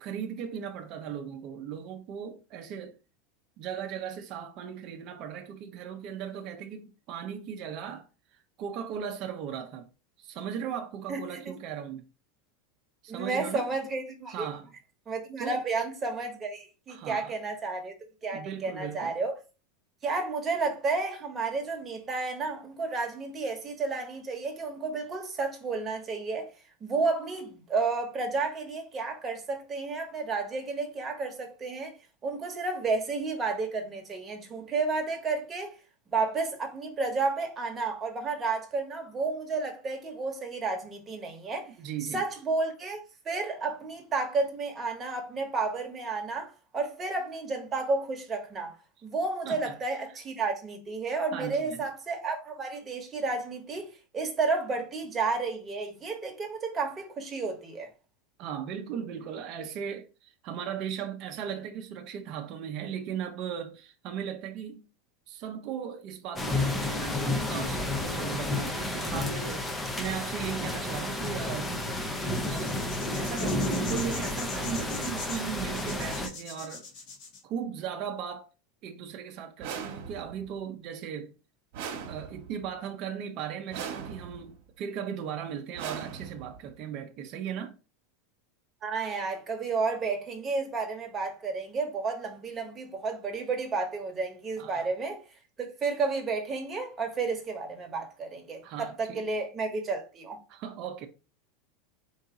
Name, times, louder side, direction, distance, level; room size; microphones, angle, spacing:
voice 1, 0.0-3.0 3.6-9.9 10.2-12.0 13.0-13.7 14.3-14.7 15.4-15.6 16.9-17.3 18.3-19.1 41.8-42.2 49.5-49.7 51.3-51.8 58.4-64.9 65.3-71.7 72.4-72.8 73.1-76.9 77.4-78.5 78.8-81.3 82.1-87.7 94.6-94.9 98.6-99.2 100.5-101.1, right 8 dB, 40° right, 0.6 m, -37 dB
voice 2, 11.1-11.4 13.1-14.5 15.1-17.9 18.2-19.3 20.0-26.5 26.8-31.9 32.2-35.7 36.1-41.7 42.1-43.0 43.2-48.7 49.0-57.9 88.8-95.2 95.6-100.4, right 4 dB, 20° right, 1.2 m, -31 dB
sound 1, 66.4-76.3, left 1 dB, 10° left, 0.6 m, -31 dB
sound 2, 72.2-77.4, left 4 dB, 50° left, 1.4 m, -42 dB
sound 3, 79.6-80.5 81.7-82.7 83.7-84.5 85.7-86.7, right 7 dB, 65° right, 1.1 m, -39 dB
4.7 x 2.7 x 3.8 m
supercardioid pair, 155°, 0 cm